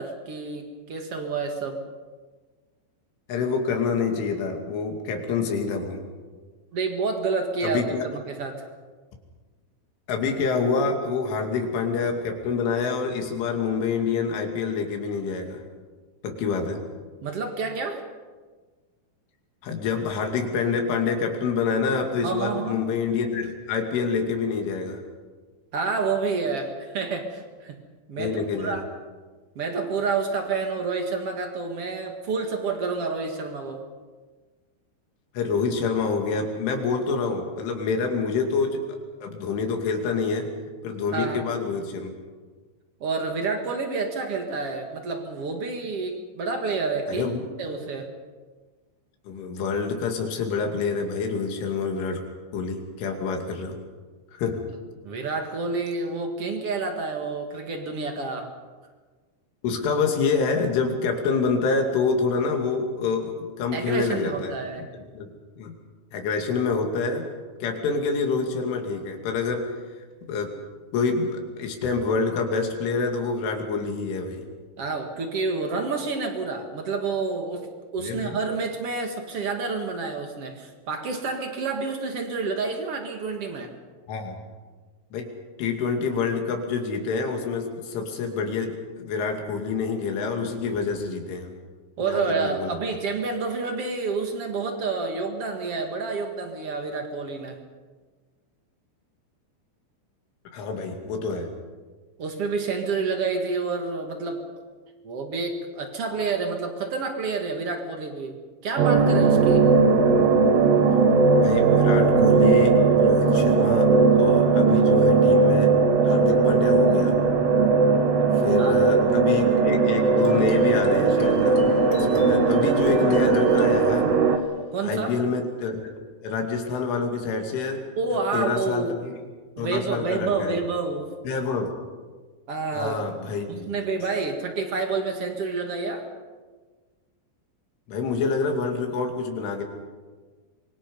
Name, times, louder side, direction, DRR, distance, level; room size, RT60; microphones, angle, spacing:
voice 1, 0.0-1.8 6.7-8.7 17.2-18.0 22.2-22.8 25.7-27.8 28.1-28.8 29.6-33.8 41.1-41.4 43.0-47.3 47.6-48.1 55.0-58.5 63.7-64.9 74.8-77.7 77.9-83.7 92.0-97.6 102.2-104.4 105.0-108.3 108.6-109.6 118.6-118.8 124.7-125.1 128.0-129.0 129.6-131.1 132.5-133.1 133.5-136.1, right 4 dB, 55° right, 4 dB, 1.7 m, -29 dB
voice 2, 3.3-6.0 7.6-8.1 10.1-15.6 16.2-16.8 19.6-25.0 28.2-28.8 35.4-38.8 39.2-40.5 40.8-42.1 47.1-47.5 49.3-52.2 52.5-53.8 54.3-54.6 59.6-64.6 65.2-65.7 66.1-67.3 67.6-69.7 70.3-70.5 70.9-74.4 78.0-78.4 84.1-84.4 85.1-85.3 85.6-91.6 92.1-92.8 100.5-101.5 111.4-115.8 116.0-117.2 118.3-121.6 121.9-124.1 124.8-125.8 126.2-127.8 128.3-129.1 129.6-130.6 131.3-131.7 132.7-133.7 137.9-139.6, left 5 dB, 85° left, 3 dB, 5.0 m, -27 dB
sound 1, 108.8-124.4, right 4 dB, 80° right, 1.4 m, -18 dB
sound 2, 120.2-125.7, left 2 dB, 35° left, 2.3 m, -36 dB
25.5 x 23.5 x 5.5 m, 1.4 s
omnidirectional pair, 5.4 m